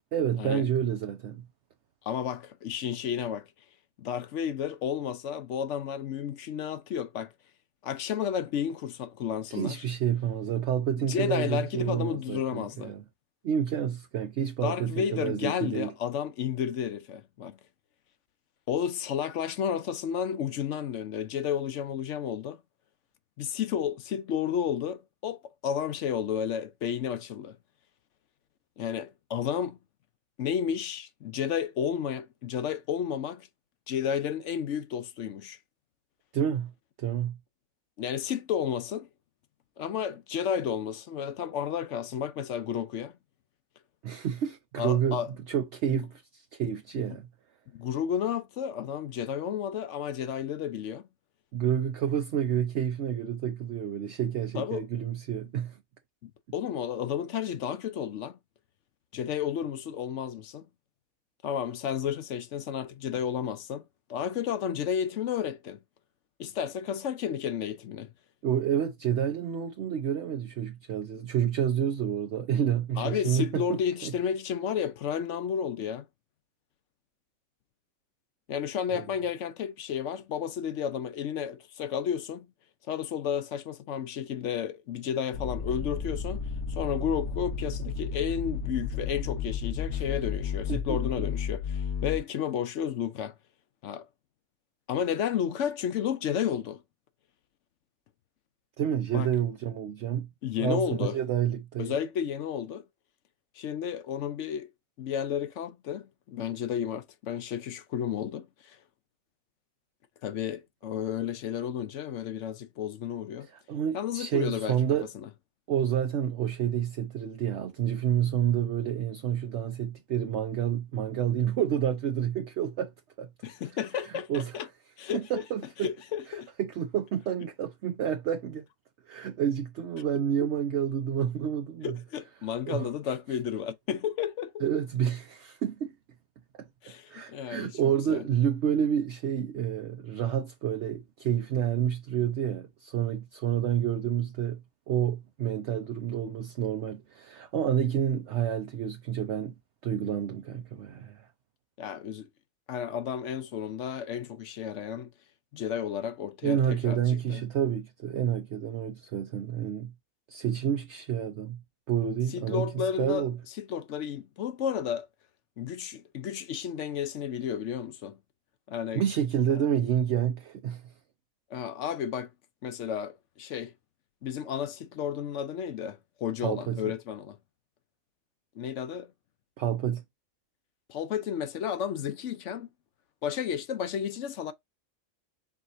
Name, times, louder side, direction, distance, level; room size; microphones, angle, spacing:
voice 1, 0.1-1.5 9.5-13.0 13.4-15.9 36.3-36.7 37.0-37.4 44.0-45.2 45.5-47.3 51.5-55.8 68.4-74.1 78.9-79.0 89.9-90.0 90.7-91.0 98.8-100.3 100.6-102.0 113.7-115.1 115.7-122.9 123.2-123.3 124.1-124.5 125.1-125.9 126.6-128.7 129.1-132.0 132.7-132.9 134.6-135.9 136.6-136.7 137.1-144.6 144.9-149.5 149.8-151.3 156.4-159.9 160.3-161.6 161.9-163.4 168.9-170.9 176.4-176.9 179.6-180.0, right 9 dB, 60° right, 0.9 m, -29 dB
voice 2, 2.0-3.5 4.0-7.3 7.8-9.8 11.0-12.9 14.6-17.6 18.7-22.6 23.4-27.6 28.8-29.8 30.4-33.5 33.9-35.6 38.0-39.1 39.8-43.1 44.8-45.3 45.9-46.0 47.7-51.1 54.5-54.8 56.2-58.4 59.1-60.7 61.4-63.8 64.1-65.8 66.4-68.1 73.0-76.1 78.5-82.5 82.9-93.3 93.8-94.1 94.9-96.8 99.1-99.3 100.4-101.2 101.8-102.9 103.6-104.7 105.0-108.8 110.2-113.5 113.9-114.8 115.1-115.3 123.4-124.7 125.0-125.4 125.8-126.5 131.8-134.6 136.8-138.2 151.8-152.3 152.7-155.1 155.5-157.4 162.3-163.3 163.6-165.1 165.6-168.2 168.7-169.0 171.5-172.3 172.6-173.7 174.2-177.4 178.6-179.1 180.9-182.7 183.2-184.5, left 8 dB, 65° left, 0.9 m, -32 dB
sound 1, 85.3-92.2, left 6 dB, 90° left, 1.5 m, -33 dB
4.8 x 4.1 x 2.5 m
omnidirectional pair, 1.5 m